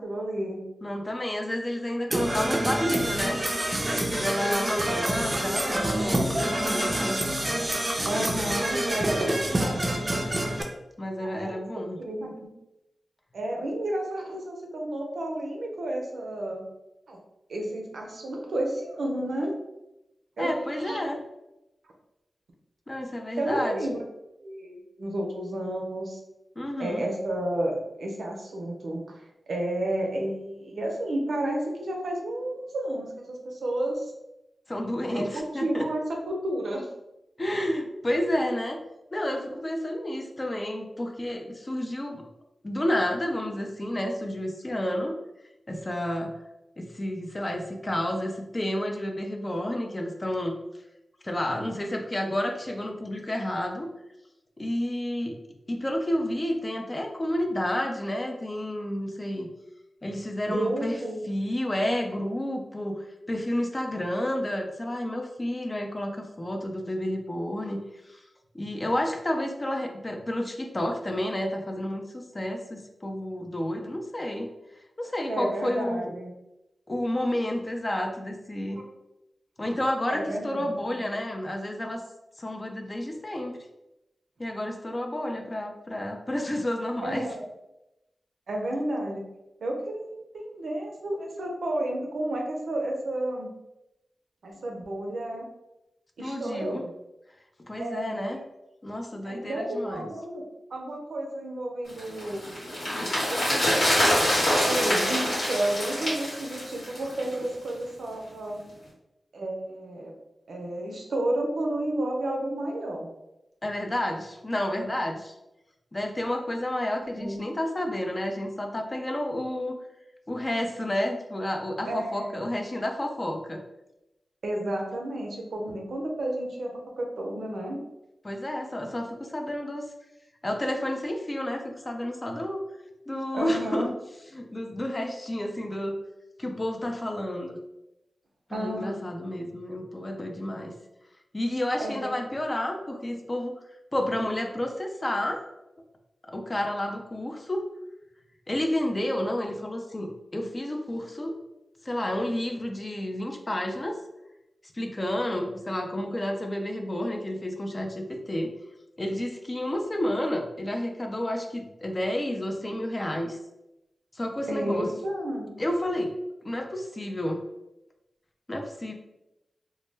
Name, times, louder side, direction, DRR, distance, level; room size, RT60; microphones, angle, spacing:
voice 1, 0.0-0.6 4.8-5.2 8.0-10.0 11.2-11.5 12.0-12.5 13.3-16.6 17.1-17.2 17.5-19.5 20.4-21.0 23.4-24.0 24.4-26.2 26.8-29.2 29.5-34.1 35.1-36.9 60.5-61.2 75.3-76.3 80.1-81.0 87.0-87.4 88.5-89.2 89.6-93.5 94.4-95.5 96.2-96.9 97.8-98.2 99.2-100.4 100.7-102.5 103.3-103.9 104.7-108.6 109.3-110.1 110.5-113.1 117.2-117.4 121.8-122.4 124.4-126.7 127.0-127.8 133.3-133.9 138.5-139.1 141.8-142.1 164.5-165.5, right 1 dB, 80° right, 0 dB, 0.5 m, -31 dB
voice 2, 0.8-3.4 4.1-7.2 11.0-12.0 20.4-21.2 22.9-23.8 26.6-27.0 34.7-35.9 37.4-38.8 39.1-42.2 42.6-45.2 45.7-46.3 46.8-50.6 51.2-53.9 54.6-55.4 55.7-59.5 60.0-61.0 61.3-67.8 68.1-68.2 68.5-74.5 75.0-76.1 76.9-78.8 79.6-82.0 82.4-83.6 84.4-87.3 96.2-96.9 97.7-98.4 98.8-100.1 113.6-115.3 115.9-119.7 120.3-123.6 128.2-129.9 130.4-132.6 133.1-133.9 134.3-136.0 136.4-137.6 138.5-140.7 141.3-143.5 143.9-145.4 146.3-147.6 148.5-151.4 151.8-154.0 154.7-158.5 159.0-163.4 164.1-164.9 165.6-166.1 166.4-167.4 168.5-168.9, left 1 dB, 35° left, 3 dB, 0.4 m, -30 dB
Percussion / Brass instrument, 2.1-10.6, right 1 dB, 30° right, 0.4 m, -27 dB
sound 1, 102.0-107.4 107.7-107.8, equal, 85° left, 1.0 m, -25 dB
2.1 x 2.1 x 3.2 m, 0.92 s
cardioid pair, 50°, 0 cm